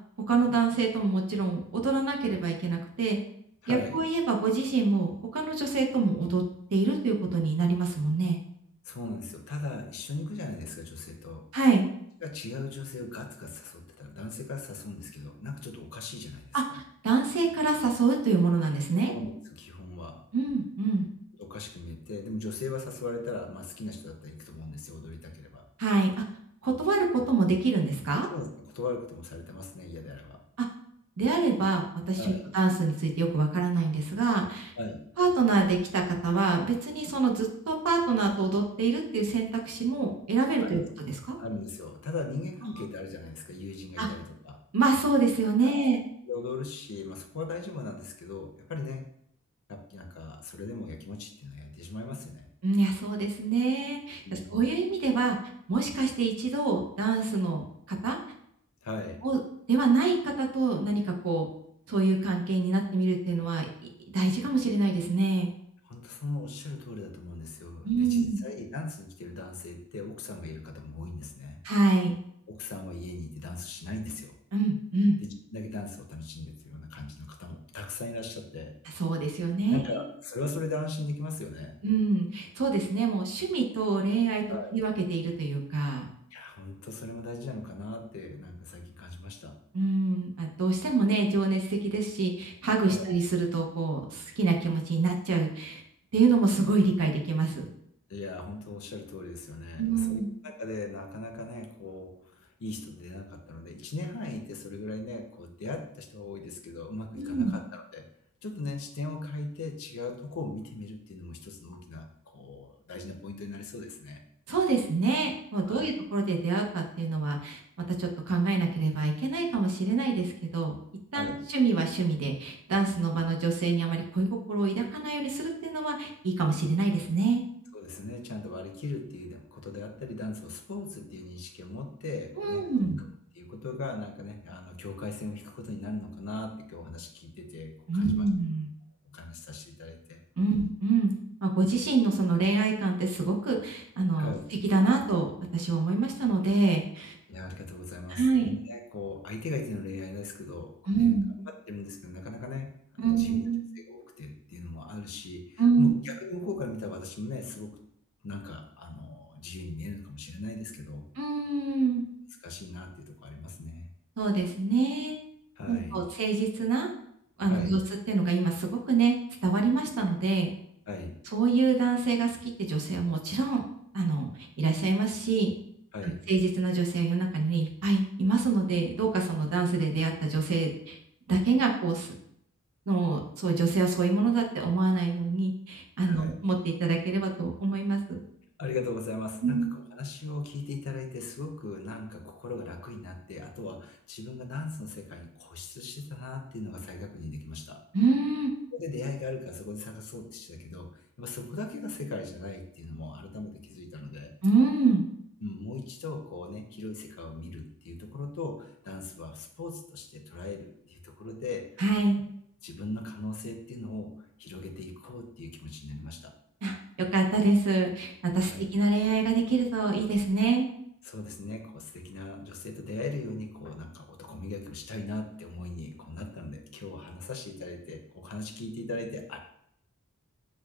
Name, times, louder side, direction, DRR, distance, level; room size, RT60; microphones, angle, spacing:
voice 1, 0.3-3.2 3.7-6.4 6.7-8.4 11.5-11.9 16.5-19.1 20.3-21.1 25.8-26.2 26.6-28.3 30.6-30.7 31.2-34.7 35.2-40.8 41.3-41.4 44.0-44.1 44.7-46.0 52.6-55.4 55.7-58.2 59.2-59.4 59.7-61.5 61.9-63.7 64.1-65.5 67.8-68.4 71.6-72.2 74.5-75.2 79.0-79.8 81.8-84.4 84.7-86.1 89.7-95.8 96.1-97.7 99.8-100.3 107.2-107.5 114.5-120.7 121.1-127.4 132.4-133.0 137.9-138.7 140.4-141.1 141.4-144.3 144.7-145.3 145.5-147.1 148.1-148.5 150.9-151.3 153.0-153.6 155.6-155.9 161.2-162.0 164.2-165.1 165.7-166.9 167.4-167.8 168.1-170.5 171.3-173.6 173.9-174.3 174.6-175.5 176.0-181.0 181.3-182.1 182.9-188.0 189.4-189.7 197.9-198.5 204.4-205.0 211.8-212.2 216.6-216.8 217.1-220.7, right 4 dB, 75° right, 2 dB, 0.6 m, -26 dB
voice 2, 3.6-4.0 8.9-11.5 12.2-16.8 19.1-20.2 21.4-25.7 28.3-30.4 32.2-32.4 34.8-35.1 40.6-40.8 41.4-44.6 45.6-45.9 46.3-49.1 49.7-52.5 54.2-54.6 58.8-59.2 65.9-71.6 72.5-74.4 75.2-78.7 79.7-81.8 84.5-84.7 86.3-89.6 92.9-93.1 98.1-108.1 108.4-112.0 112.3-114.2 115.7-115.9 121.1-121.4 127.7-132.9 133.4-138.3 139.1-140.2 140.5-140.6 144.2-144.4 147.3-151.2 151.7-153.5 153.7-157.8 158.2-161.0 162.4-163.9 165.6-166.0 167.5-167.7 170.9-171.1 175.9-176.2 186.0-186.3 188.6-197.8 198.7-200.9 201.2-204.3 205.4-211.7 212.6-214.1 214.4-216.3 218.4-218.6 221.0-229.4, left 3 dB, 70° left, 5 dB, 0.5 m, -38 dB
6.2 x 2.1 x 2.2 m, 0.70 s
head